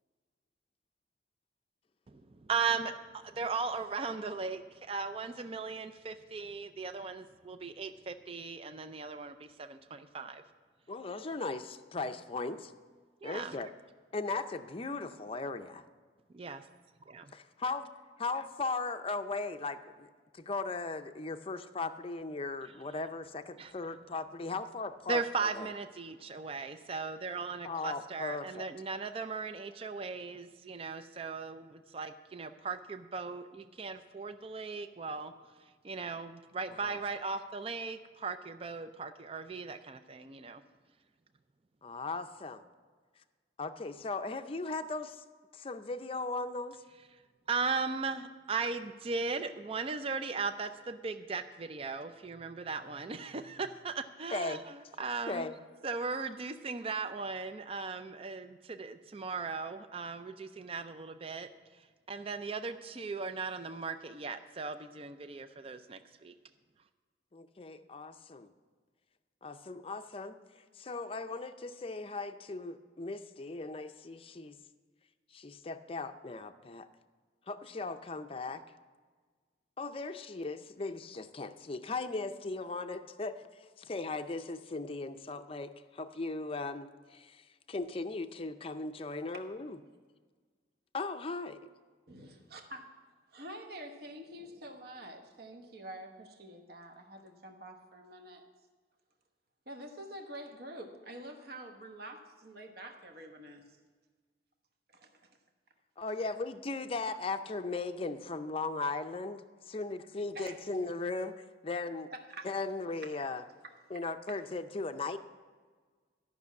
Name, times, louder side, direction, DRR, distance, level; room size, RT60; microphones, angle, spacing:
voice 1, 2.1-10.4 13.2-13.6 16.3-16.6 17.1-17.3 23.6-23.7 25.1-35.3 35.8-40.6 47.5-55.5 55.8-61.5 62.1-66.3, right 4 dB, 30° right, 10 dB, 0.4 m, -37 dB
voice 2, 10.9-12.7 13.2-13.7 14.1-15.8 17.3-17.9 18.2-25.7 27.6-28.7 36.8-37.0 41.8-42.6 43.6-45.2 45.5-46.8 54.3-54.6 55.3-55.5 67.3-68.5 69.4-70.4 70.8-74.6 75.3-76.9 77.5-78.6 79.8-87.4 87.7-89.8 90.9-91.6 106.0-112.1 112.4-113.4 113.9-115.2, left 3 dB, 30° left, 9 dB, 0.5 m, -38 dB
voice 3, 92.1-92.8 93.3-98.4 99.7-103.8 104.9-105.4 110.3-110.6 112.1-112.7 113.0-113.1, right 1 dB, 55° right, 4 dB, 1.2 m, -47 dB
13.0 x 6.1 x 8.3 m, 1.5 s
head